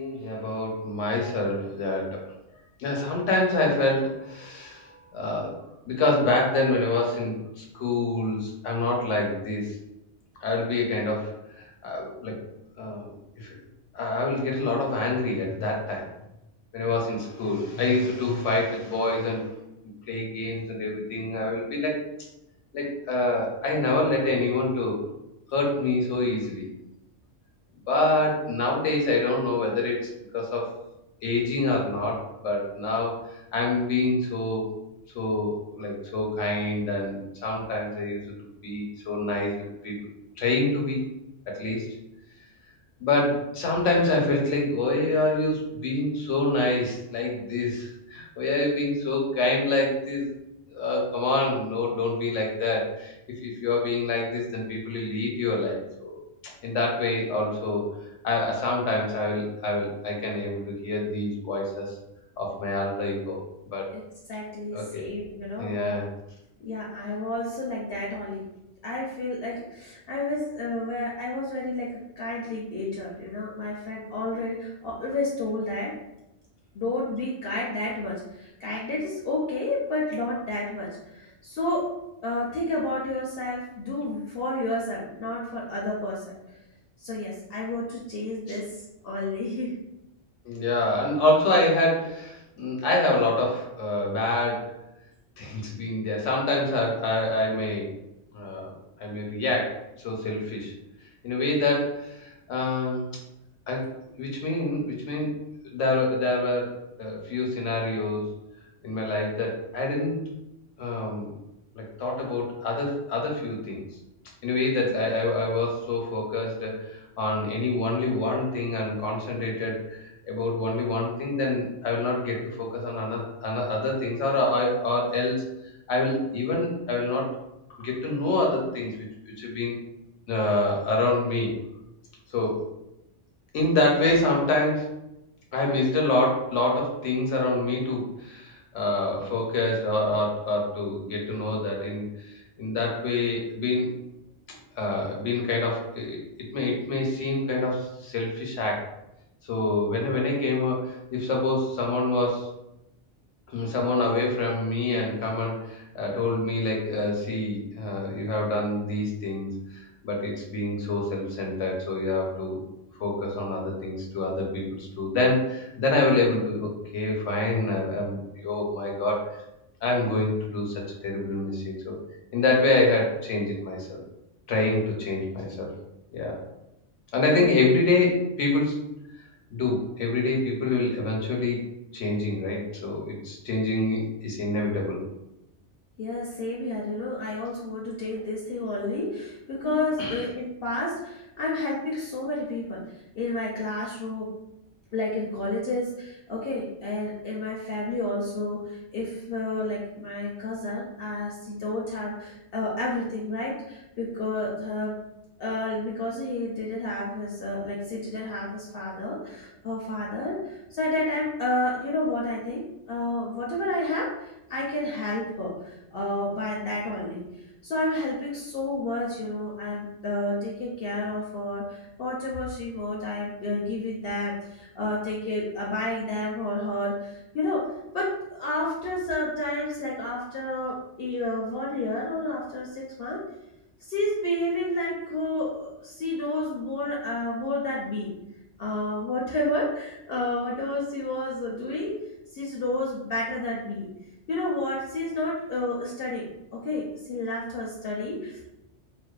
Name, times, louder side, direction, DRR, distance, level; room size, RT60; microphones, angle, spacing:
voice 1, 0.0-2.3 2.8-5.6 5.9-9.7 10.4-11.3 11.5-12.4 12.8-13.6 13.9-16.0 16.7-19.5 20.1-22.0 22.7-25.0 25.5-26.7 27.8-30.7 31.2-33.2 33.5-34.7 35.1-37.2 37.4-38.2 38.6-40.0 40.4-41.0 41.5-41.9 43.0-50.3 50.7-53.1 53.4-56.2 56.6-57.9 58.2-62.0 62.4-63.4 63.7-63.9 64.7-65.1 65.6-66.1 88.5-88.6 90.4-94.7 95.4-97.9 98.3-100.7 101.2-103.1 103.7-103.9 104.2-105.3 105.6-108.3 108.8-110.2 110.8-111.3 111.7-113.8 114.4-125.4 125.9-127.3 127.8-128.9 129.4-129.8 130.3-131.5 132.3-132.6 133.5-134.9 135.5-143.9 144.8-146.2 146.5-148.9 149.5-152.5 153.5-162.6 163.0-169.2 169.8-172.0 172.3-174.0 174.5-175.7 176.1-176.4 177.1-178.8 179.5-181.6 181.9-185.0 189.6-190.2, left 2 dB, 85° left, 0 dB, 1.0 m, -26 dB
voice 2, 64.3-66.0 66.6-68.5 68.8-75.9 76.7-81.9 82.2-86.4 87.0-89.8 177.3-177.5 186.0-194.3 194.9-204.9 205.4-217.2 217.6-233.2 233.8-238.2 238.6-242.0 242.3-243.9 244.3-246.2 246.5-248.4, left 2 dB, 65° left, -3 dB, 0.7 m, -30 dB
2.5 x 2.1 x 2.3 m, 0.87 s
omnidirectional pair, 1.2 m